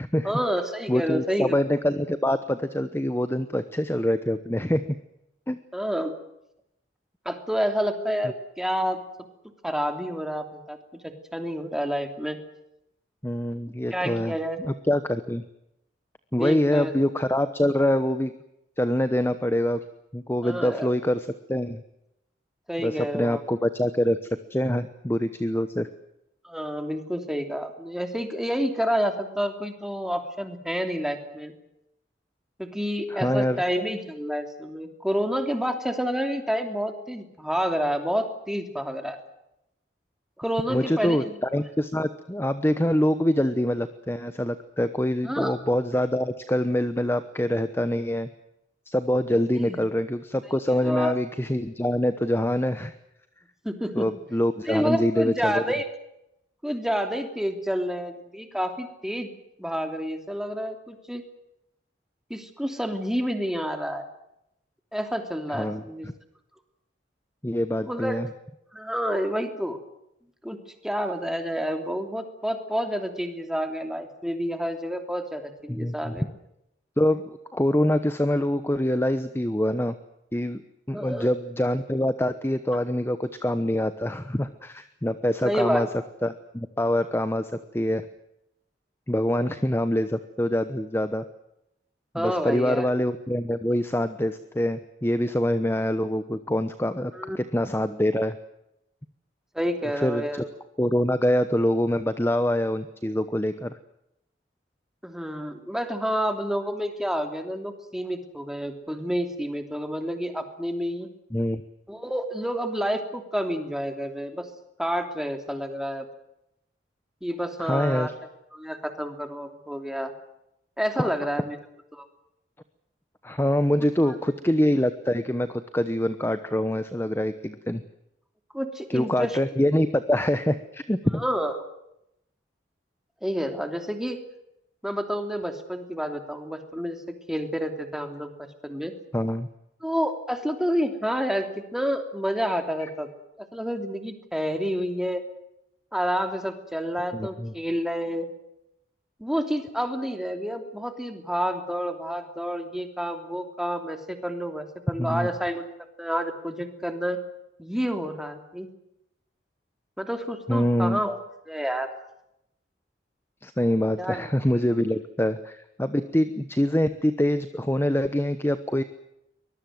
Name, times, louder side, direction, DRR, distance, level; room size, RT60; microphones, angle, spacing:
voice 1, 0.2-1.6 5.7-6.1 7.2-9.0 9.6-12.4 13.9-14.6 16.3-16.9 20.4-20.9 22.7-23.4 26.4-31.5 32.6-39.2 40.4-41.4 45.2-45.5 49.5-49.8 50.8-51.1 53.6-54.1 54.6-55.9 56.6-59.3 59.6-61.2 62.3-64.1 64.9-66.1 67.9-68.2 68.7-69.8 70.4-70.6 70.8-76.3 80.9-81.3 85.4-85.8 92.1-92.9 97.1-97.4 99.5-100.5 105.0-111.1 111.9-114.5 114.8-116.1 117.2-118.1 118.5-120.1 120.8-121.6 121.9-122.1 124.0-124.2 128.5-129.4 131.1-131.6 133.2-134.2 134.8-137.0 137.3-138.9 139.8-143.1 143.4-145.2 145.9-148.3 149.2-155.7 156.0-157.2 157.6-158.7 160.0-161.2 161.5-161.9 164.0-164.2, equal, 5° right, 6 dB, 3.0 m, -29 dB
voice 2, 0.9-4.8 5.5-5.6 13.2-14.3 14.6-15.4 16.3-18.3 18.8-19.8 20.1-21.8 22.8-24.2 24.5-25.9 33.1-33.6 40.7-48.3 48.9-52.9 53.9-55.6 65.5-66.1 67.4-68.3 75.7-76.1 77.0-80.0 80.3-80.6 80.9-85.9 86.2-88.0 89.1-91.2 92.1-97.1 97.4-98.3 100.0-100.4 100.8-103.7 111.3-111.6 117.6-118.1 121.0-121.1 123.2-127.8 128.9-131.2 139.1-139.5 142.8-142.9 147.1-147.5 155.0-155.3 160.5-161.0 163.4-168.8, left 1 dB, 15° left, 11 dB, 1.0 m, -25 dB
24.0 x 21.5 x 7.9 m, 0.83 s
head